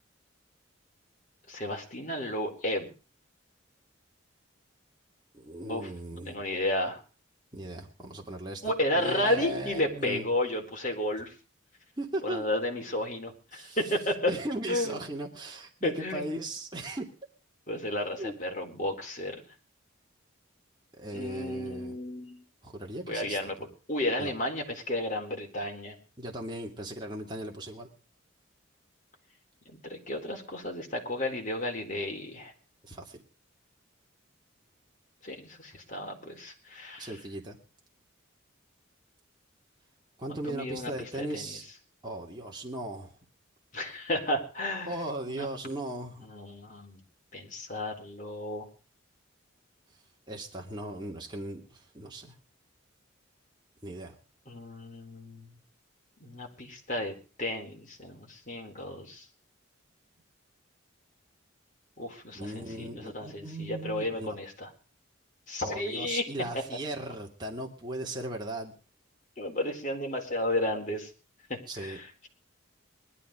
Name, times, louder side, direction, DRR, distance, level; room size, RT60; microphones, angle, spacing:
voice 1, 1.5-2.9 5.7-7.0 8.6-11.3 12.2-14.3 14.7-15.0 15.8-16.3 17.7-19.4 21.1-22.4 23.0-23.6 23.9-25.9 29.7-32.5 35.2-37.2 40.3-41.6 43.7-44.9 45.3-45.5 46.3-47.0 47.3-48.7 54.5-55.6 56.2-59.2 62.0-64.7 65.5-66.2 66.5-66.6 69.4-71.1 71.5-72.3, left 1 dB, 40° left, 2 dB, 4.2 m, -33 dB
voice 2, 5.3-6.4 7.5-10.2 12.0-12.4 13.5-13.8 14.3-17.1 18.2-18.3 20.9-22.0 22.6-23.5 24.2-24.3 26.2-27.9 32.8-33.2 37.0-37.6 40.2-41.6 42.0-43.1 44.8-46.3 50.3-52.3 53.8-54.2 62.3-64.4 65.6-68.7 71.7-72.0, right 1 dB, 20° right, 0 dB, 2.6 m, -37 dB
20.0 x 12.5 x 5.1 m, 0.37 s
head